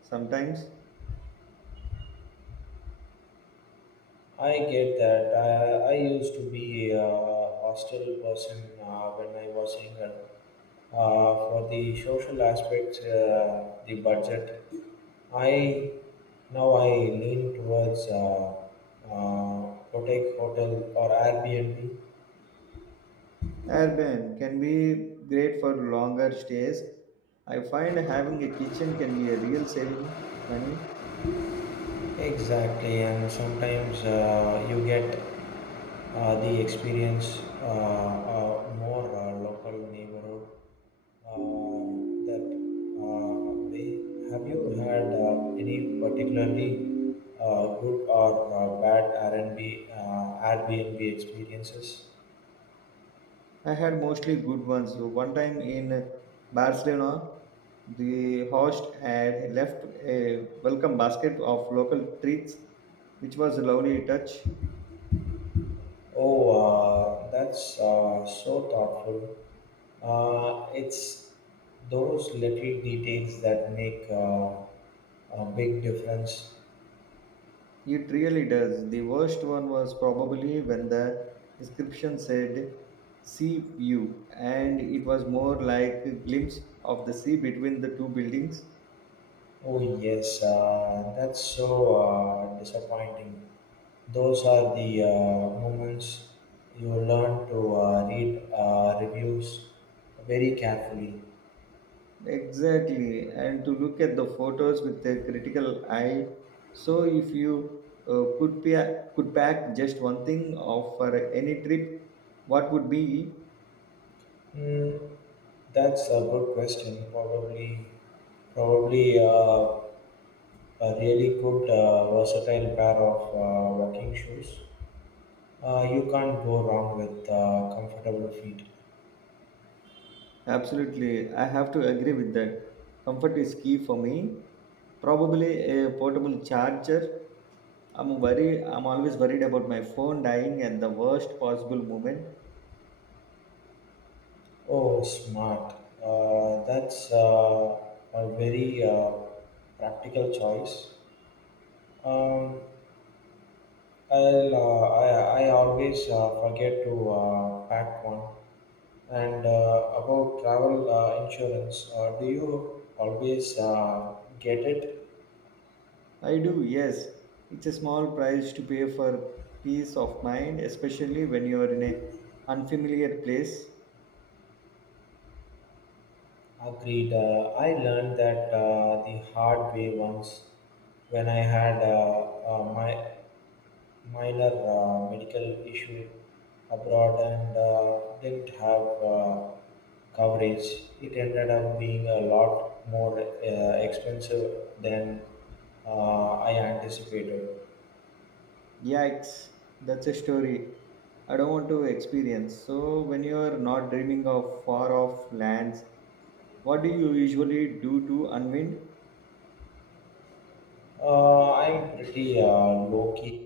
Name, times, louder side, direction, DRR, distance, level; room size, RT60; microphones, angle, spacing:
voice 1, 0.1-0.6 23.7-26.8 27.5-30.1 30.5-30.8 53.6-56.1 56.5-57.3 57.9-62.4 63.2-64.4 77.9-81.2 81.6-82.7 83.3-88.6 102.2-106.3 106.7-107.7 108.1-111.9 112.5-113.3 130.1-132.6 133.1-134.4 135.0-137.1 137.9-142.3 166.2-167.1 167.5-169.3 169.6-172.0 172.5-173.6 198.8-199.5 199.8-200.7 201.3-205.8 206.6-208.7, right 8 dB, 90° right, 9 dB, 2.3 m, -27 dB
voice 2, 4.4-8.5 8.8-10.1 10.9-14.4 15.3-15.8 16.5-18.5 19.1-19.7 19.9-21.9 23.6-23.8 27.9-40.4 41.3-42.0 42.3-42.4 43.0-43.9 44.4-45.4 45.6-46.7 47.4-51.9 64.4-64.5 65.1-65.6 66.1-69.2 70.0-71.1 71.9-74.6 75.3-76.4 89.6-92.6 92.9-93.3 94.1-96.2 96.8-99.6 100.3-101.1 114.5-114.9 115.7-117.8 118.6-119.7 120.8-124.4 125.6-128.5 144.7-145.6 146.0-147.8 148.1-149.2 149.8-150.8 152.0-152.6 154.1-158.2 159.1-162.6 163.0-164.0 164.4-164.8 176.6-180.3 181.1-182.9 184.1-186.0 186.7-189.4 190.2-192.5 192.9-194.5 194.8-195.2 195.9-197.4 211.0-213.3, left 5 dB, 60° left, 7 dB, 6.9 m, -26 dB
sound 1, 41.4-47.1, right 3 dB, 45° right, 2.5 m, -32 dB
27.5 x 23.5 x 6.4 m, 0.68 s
cardioid pair, 80°, 19 cm